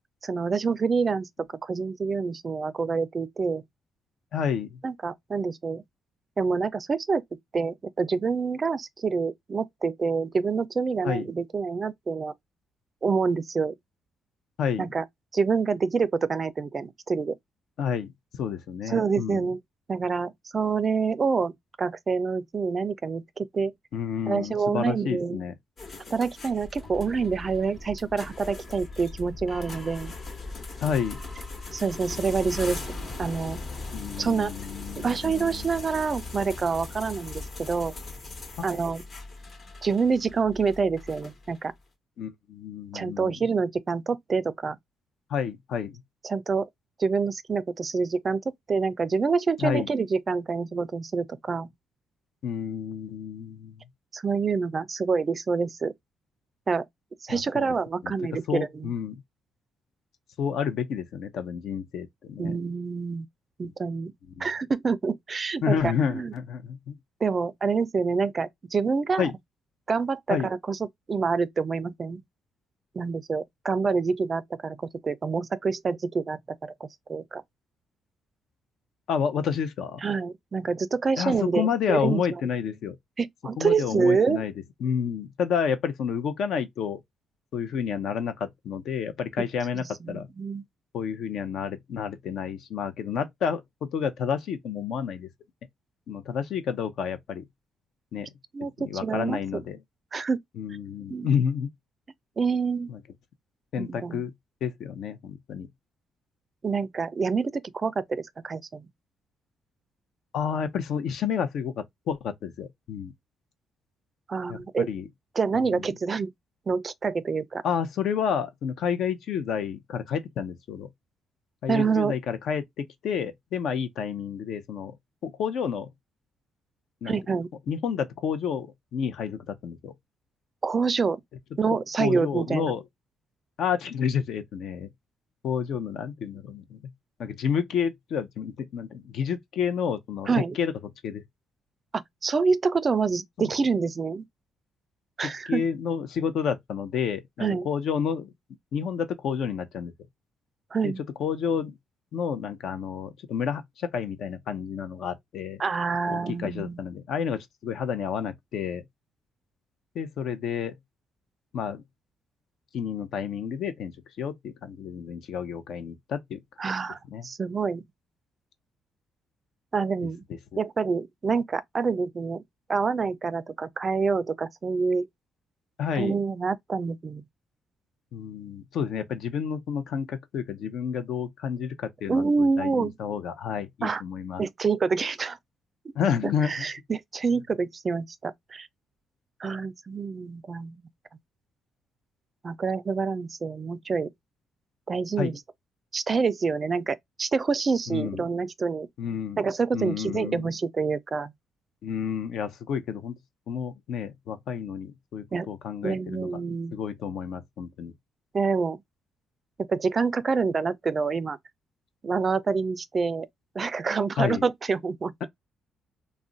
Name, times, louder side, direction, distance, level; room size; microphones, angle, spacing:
voice 1, 0.2-1.3 1.6-3.6 4.8-5.8 6.4-7.2 7.5-12.3 13.0-13.7 14.8-15.0 15.3-17.3 18.9-19.6 19.9-21.5 21.8-23.7 24.3-25.4 26.1-30.1 31.7-32.8 33.2-33.6 34.2-34.5 35.0-37.9 38.6-39.0 39.8-41.7 42.9-44.8 46.2-46.7 47.0-48.4 48.7-51.7 54.1-55.9 56.7-56.8 57.2-58.9 62.4-63.3 63.6-64.1 64.4-66.3 67.2-69.3 69.9-70.8 71.1-72.2 72.9-76.7 77.1-77.4 80.0-82.2 83.2-84.4 89.8-90.6 98.5-99.6 100.1-100.4 101.1-101.3 102.4-102.9 103.8-104.2 106.6-108.8 114.3-114.9 115.4-116.3 116.7-117.6 121.7-122.1 127.0-127.5 130.6-131.2 131.6-132.7 140.3-140.6 141.9-144.2 145.2-145.6 147.4-147.7 150.7-151.0 155.6-156.8 166.6-167.8 169.7-170.2 170.6-172.4 172.7-175.1 175.9-177.2 182.1-182.9 183.8-184.0 184.4-185.4 186.2-188.7 189.4-190.8 192.4-194.1 194.9-195.4 195.9-198.9 199.4-201.3 205.3-205.5 205.8-206.7 208.3-208.8 209.7-211.4 212.0-213.3 213.6-215.3, right 5 dB, 35° right, 0.3 m, -27 dB
voice 2, 4.3-4.8 11.0-11.3 14.6-14.9 17.8-18.1 18.4-19.4 23.9-25.5 30.8-31.2 33.9-35.7 38.7-38.9 42.2-43.3 45.3-46.0 49.6-49.9 52.4-53.8 57.3-57.7 58.0-58.1 58.5-59.2 60.4-62.5 64.4-64.5 65.6-66.9 69.2-69.3 70.3-70.5 79.1-80.0 81.2-83.0 83.6-84.5 84.8-87.0 87.5-90.3 90.9-95.3 96.1-97.4 98.1-98.3 98.8-99.8 100.6-101.7 102.9-103.0 103.7-104.3 104.6-105.7 110.3-113.1 114.5-115.1 115.7-115.9 117.6-120.9 121.6-125.0 125.2-125.9 127.0-127.2 127.7-129.9 132.0-132.8 133.6-134.9 135.4-136.8 137.2-140.3 140.6-140.7 141.0-141.2 143.4-143.5 145.5-148.3 148.7-149.9 150.8-150.9 151.2-151.7 152.1-155.6 156.1-158.8 159.9-160.7 161.5-161.8 162.7-166.4 167.1-167.3 170.5-170.6 175.8-176.1 178.1-184.4 185.9-186.7 195.2-195.3 197.9-198.2 199.0-199.4 199.7-200.5 201.8-203.1 203.5-206.3 206.7-207.9 214.2-214.4 215.2-215.3, left 7 dB, 70° left, 0.6 m, -30 dB
sound 1, 25.8-41.7, left 3 dB, 50° left, 1.0 m, -41 dB
sound 2, 26.4-39.1, left 2 dB, 25° left, 1.2 m, -42 dB
2.4 x 2.1 x 3.7 m
cardioid pair, 90°, 0 cm